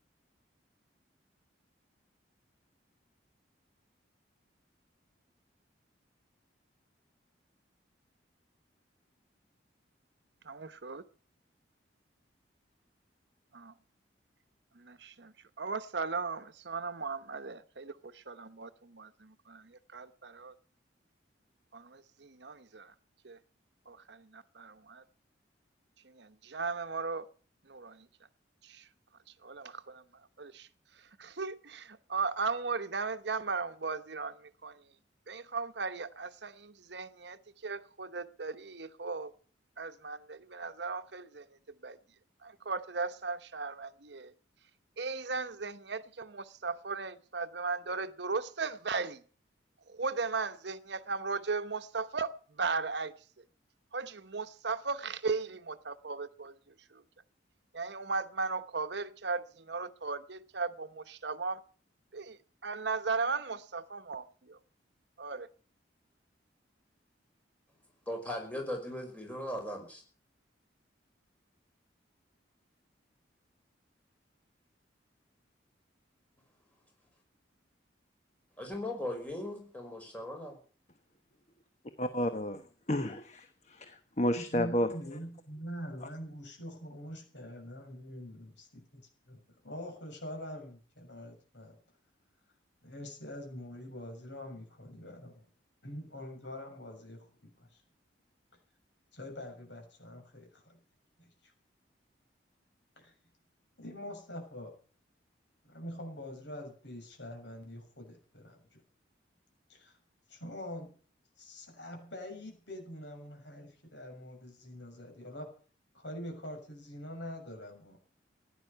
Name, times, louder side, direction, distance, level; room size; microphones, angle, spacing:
voice 1, 10.4-11.0 13.5-13.7 14.7-20.5 21.7-22.9 23.2-23.4 23.9-25.0 26.0-27.3 27.7-28.1 28.6-28.9 29.4-30.0 30.4-30.7 30.9-34.8 35.3-39.3 39.8-41.5 41.8-42.0 42.4-44.3 45.0-49.2 49.9-53.1 53.9-56.5 56.9-57.0 57.7-61.6 62.1-64.6 65.2-65.5, right 4 dB, 65° right, 1.0 m, -37 dB
voice 2, 68.1-70.0 78.6-80.6, left 1 dB, 10° left, 5.4 m, -38 dB
voice 3, 82.0-82.6 82.9-85.2 86.0-86.1, left 1 dB, 35° left, 1.1 m, -32 dB
voice 4, 84.4-89.0 89.3-89.4 89.6-91.8 92.8-95.5 95.8-97.3 97.6-97.8 99.1-100.8 101.4-101.5 103.0-103.1 103.8-104.7 105.6-108.8 109.7-109.9 110.3-110.9 111.4-115.5 115.9-118.0, equal, 70° left, 6.7 m, -44 dB
16.5 x 11.0 x 6.7 m
head